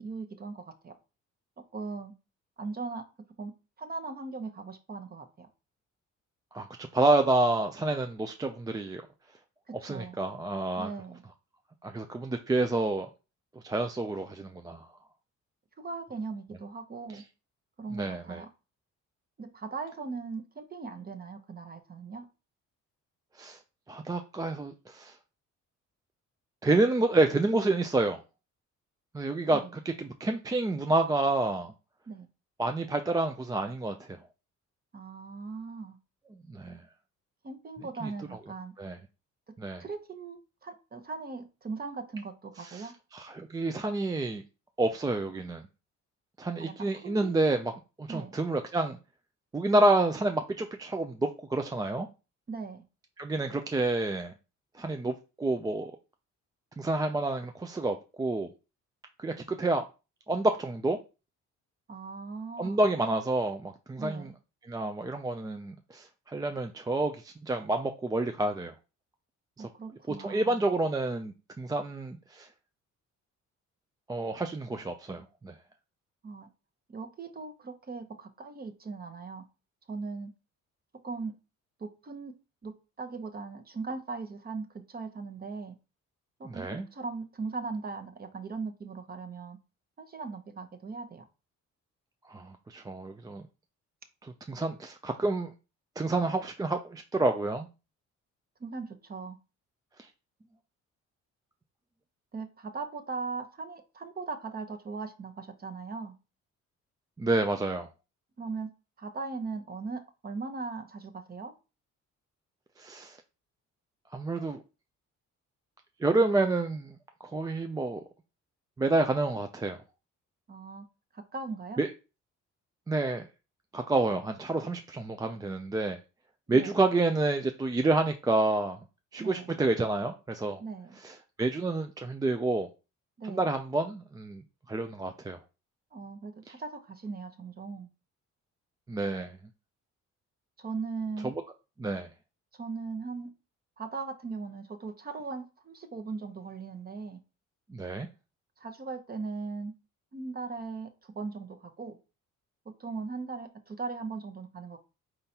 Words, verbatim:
이유이기도 한 것 같아요. 조금 안전한 그 조금 편안한 환경에 가고 싶어 하는 것 같아요. 아, 그쵸. 바다에다 사내는 노숙자분들이 그쵸. 없으니까. 아, 네. 그렇구나. 아, 그래서 그분들 피해서 또 자연 속으로 가시는구나. 휴가 네. 개념이기도 하고 그런 것 네, 네. 같아요. 근데 바다에서는 캠핑이 안 되나요? 그 나라에서는요? 바닷가에서 되는 곳, 네, 되는 곳은 있어요. 근데 여기가 네. 그렇게 뭐 캠핑 문화가 네. 많이 발달하는 곳은 아닌 것 같아요. 아. 네. 있긴 캠핑보다는 있더라고요. 약간 네. 그 네. 트레킹 산 그 산에 등산 같은 것도 가세요? 아, 여기 산이 없어요, 여기는. 산이 아 약간 있긴 산이 있는데 막 엄청 네. 드물어요. 그냥 우리나라 산에 막 삐쭉삐쭉하고 높고 그렇잖아요. 네. 여기는 그렇게 산이 높고 뭐 등산할 만한 그런 코스가 없고 그냥 기껏해야 언덕 정도? 아. 언덕이 많아서 막 네. 등산이나 뭐 이런 거는 하려면 저기 진짜 맘 먹고 멀리 가야 돼요. 어 그래서 보통 그렇구나. 일반적으로는 등산 어 할 수 있는 곳이 없어요. 네. 아 여기도 그렇게 뭐 가까이에 있지는 않아요. 저는 쪼끔 높은 높다기보다는 중간 사이즈 산 근처에 사는데 또 네. 미국처럼 등산한다 약간 이런 느낌으로 가려면 한 시간 넘게 가기도 해야 돼요. 아, 그쵸. 여기도 또 등산 가끔 등산을 하고 싶긴 하고 싶더라고요. 등산 좋죠. 네 바다보다 산이 산보다 바다를 더 좋아하신다고 하셨잖아요. 네, 맞아요. 그러면 바다에는 어느 얼마나 자주 가세요? 아무래도 여름에는 거의 뭐 매달 가는 것 같아요. 아 가까운가요? 매 네. 가까워요. 한 차로 삼십 분 정도 가면 되는데 매주 네. 가기에는 이제 또 일을 하니까 쉬고 네. 싶을 때가 있잖아요. 그래서 네. 매주는 좀 힘들고 한 네. 달에 한 번 음 가려는 것 같아요. 어 그래도 찾아서 가시네요 종종. 네. 저는 저보다 네. 저는 한 바다 같은 경우는 저도 차로 한 삼십오 분 정도 걸리는데 네. 자주 갈 때는 한 달에 두 번 정도 가고 보통은 한 달에 아 두 달에 한 번 정도는 가는 것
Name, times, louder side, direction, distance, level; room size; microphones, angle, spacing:
voice 1, 0.0-0.9 1.7-2.1 2.6-3.1 3.4-3.5 3.8-5.5 9.7-10.2 10.8-11.2 15.8-17.2 17.8-18.5 19.4-22.3 29.5-29.7 32.1-32.3 34.9-36.0 37.4-38.7 39.8-42.9 46.6-47.4 48.1-48.3 52.5-52.8 61.9-62.8 64.0-64.3 69.6-70.6 76.2-76.5 76.9-79.4 79.9-80.3 81.0-81.3 81.8-82.3 82.6-85.8 86.4-89.6 90.0-91.2 98.6-99.4 102.3-106.1 108.4-108.7 109.0-111.5 120.5-120.8 121.1-121.8 126.5-126.7 129.2-129.5 130.6-131.0 133.2-133.5 135.9-137.9 140.6-141.3 142.5-143.3 143.8-147.2 148.6-149.7 150.1-152.0 152.8-154.8, right 4 dB, 30° right, 0.8 m, -39 dB
voice 2, 6.9-9.0 9.8-10.9 11.8-13.1 13.6-14.9 17.9-18.4 23.4-23.6 23.9-25.1 26.6-28.2 29.1-31.7 32.6-34.2 36.5-36.8 38.0-38.1 38.8-39.0 39.6-39.8 42.6-42.9 43.1-44.4 44.8-45.6 46.4-47.7 48.0-49.0 49.5-52.1 53.2-54.3 54.8-55.9 56.8-58.5 59.2-59.8 60.3-61.0 62.6-64.3 64.7-68.7 69.6-69.7 70.2-72.5 74.1-75.5 86.4-86.9 92.3-93.4 94.5-95.5 96.0-97.7 107.2-107.9 112.8-113.2 114.1-114.6 116.0-116.9 117.3-118.0 118.8-119.8 121.8-121.9 122.9-123.3 123.7-126.0 126.5-128.8 129.1-130.6 131.0-132.7 133.3-134.4 134.7-135.4 136.5-136.6 138.9-139.3 141.2-141.3 141.8-142.1 147.7-148.1, right 2 dB, 15° right, 0.3 m, -29 dB
4.4 x 3.7 x 2.8 m
cardioid pair, 90°, 30 cm